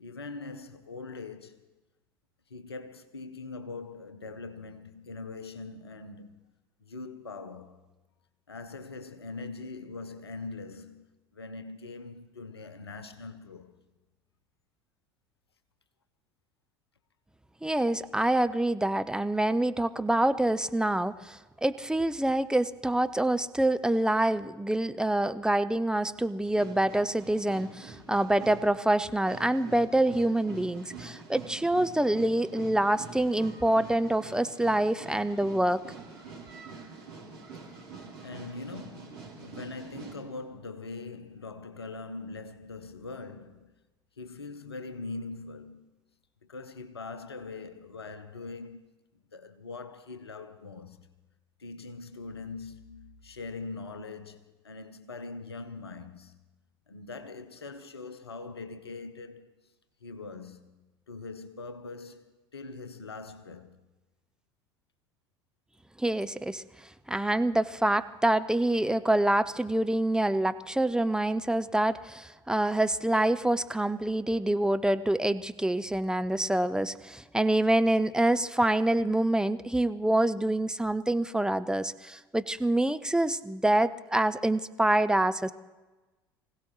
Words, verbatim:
Even his old age, he kept speaking about uh, development, innovation, and youth power, as if his energy was endless when it came to na- national growth. Yes, I agree that. And when we talk about us now, it feels like his thoughts are still alive, gil- uh, guiding us to be a better citizen, a better professional, and better human beings. It shows the la- lasting importance of his life and the work. And you know, when I think about the way doctor Kalam left this world, he feels very meaningful because he passed away while doing the, what he loved most, teaching students, sharing knowledge, and inspiring young minds. And that itself shows how dedicated he was to his purpose till his last breath. Yes, yes. And the fact that he uh, collapsed during a lecture reminds us that uh, his life was completely devoted to education and the service. And even in his final moment, he was doing something for others, which makes his death as inspired as his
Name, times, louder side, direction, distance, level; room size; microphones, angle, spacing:
voice 1, 0.0-1.7 2.5-6.4 6.8-7.9 8.5-11.1 11.3-13.7 38.2-43.7 44.2-45.9 46.4-48.9 49.3-51.0 51.6-56.4 56.9-59.5 60.0-63.8, left 3 dB, 90° left, 0.8 m, -42 dB
voice 2, 17.6-35.8 66.0-66.6 67.1-85.5, right 1 dB, 5° right, 0.6 m, -26 dB
festa major, 26.4-40.1, right 4 dB, 75° right, 3.1 m, -46 dB
24.5 x 16.5 x 3.1 m
figure-of-eight pair, 65°, 13 cm